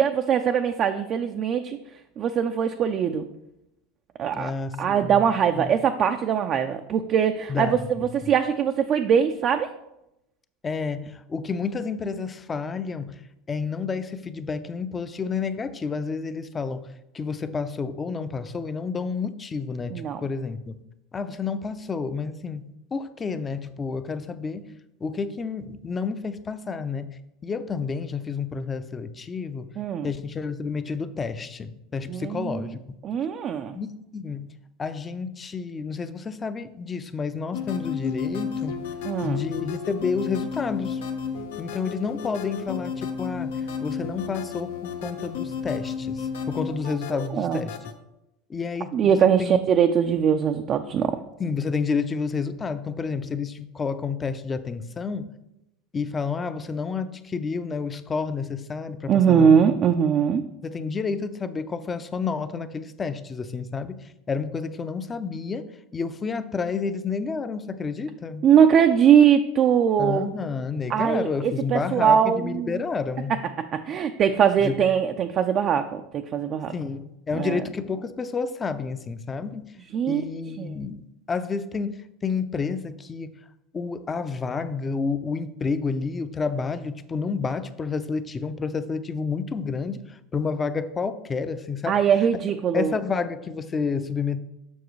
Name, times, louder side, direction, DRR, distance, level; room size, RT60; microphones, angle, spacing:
voice 1, 0.0-1.8 2.2-3.3 4.2-4.5 4.8-9.7 19.9-20.2 29.8-30.1 32.1-32.7 33.0-33.8 39.0-39.4 46.8-47.6 48.9-51.2 59.1-60.4 68.4-70.3 70.9-72.8 73.6-76.7 77.3-77.6 79.9-80.2 80.6-80.7 91.9-92.9, right 8 dB, 40° right, 7 dB, 0.4 m, -21 dB
voice 2, 4.3-5.3 5.6-5.7 7.5-8.3 10.6-13.2 13.5-16.9 17.1-20.8 21.1-22.6 22.9-24.7 25.0-29.7 30.0-32.8 33.7-34.5 34.8-38.8 39.2-41.0 41.6-43.5 43.8-47.8 48.5-49.6 51.4-55.3 55.9-59.6 60.6-64.0 64.3-65.7 65.9-68.4 70.0-73.4 74.6-74.8 76.7-79.7 80.1-83.3 83.7-92.0 92.7-94.4, left 5 dB, 25° left, 11 dB, 0.5 m, -30 dB
sound 1, 37.5-47.9, left 6 dB, 85° left, 0.8 m, -32 dB
7.1 x 5.9 x 3.1 m, 0.86 s
supercardioid pair, 110°, 0 cm